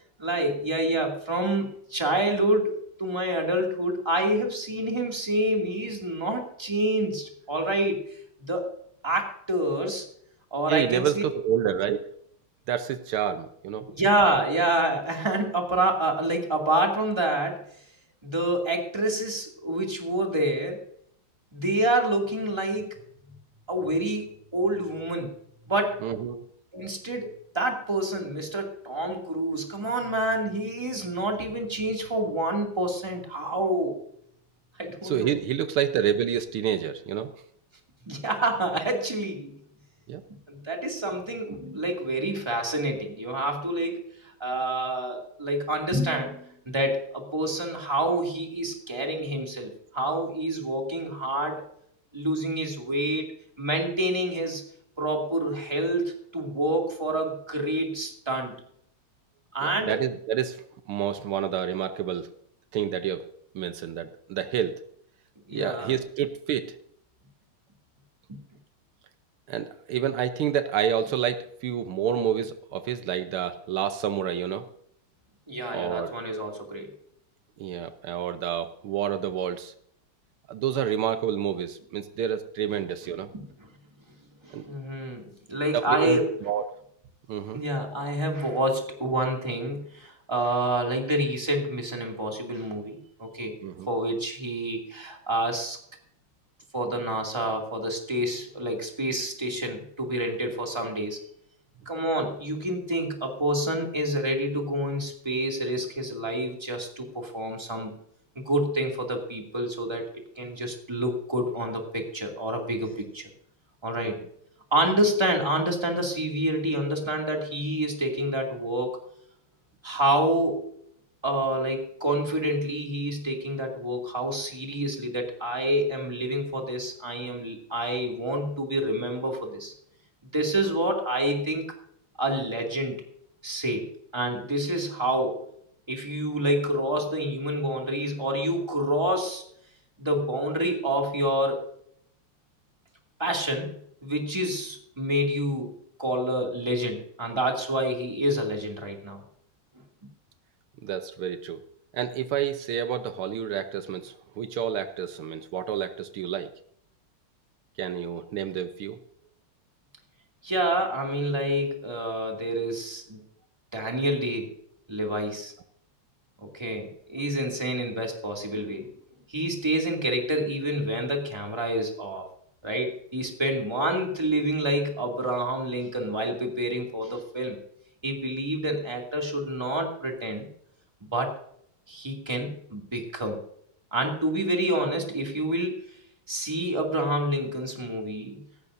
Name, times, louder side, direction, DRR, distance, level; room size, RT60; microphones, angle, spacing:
voice 1, 0.2-8.0 8.4-8.7 9.0-10.0 10.5-11.2 13.9-17.6 18.2-20.8 21.5-22.9 23.7-25.3 25.7-26.0 26.7-34.0 34.8-35.3 38.1-39.5 40.5-44.0 44.4-51.6 52.1-53.3 53.6-54.6 55.0-58.5 59.5-60.0 65.5-65.9 75.5-76.9 83.3-83.7 84.4-86.3 87.5-93.6 93.9-95.8 96.7-101.2 101.9-107.9 108.4-110.1 110.4-113.3 113.8-114.2 114.7-119.0 119.8-120.7 121.2-129.7 130.3-131.7 132.2-133.0 133.4-133.9 134.1-135.4 135.9-139.4 140.0-141.6 143.2-145.7 146.0-149.2 160.4-163.2 163.7-164.5 164.9-165.5 166.4-168.9 169.3-172.2 172.6-177.6 178.0-180.5 181.1-181.3 181.9-183.4 183.9-185.8 186.3-188.4, right 1 dB, 10° right, 1 dB, 2.3 m, -28 dB
voice 2, 10.7-12.1 12.7-13.9 26.0-26.4 35.0-37.3 40.1-40.2 59.6-60.6 60.9-62.3 62.7-63.3 63.6-64.8 65.5-66.8 69.5-74.7 75.7-76.1 77.6-79.7 80.5-83.3 84.5-84.6 85.7-86.6 87.3-87.6 93.6-93.9 114.0-114.1 150.8-151.6 151.9-156.5 157.8-159.0, right 9 dB, 80° right, 9 dB, 1.7 m, -29 dB
17.0 x 14.0 x 2.6 m, 0.67 s
omnidirectional pair, 2.3 m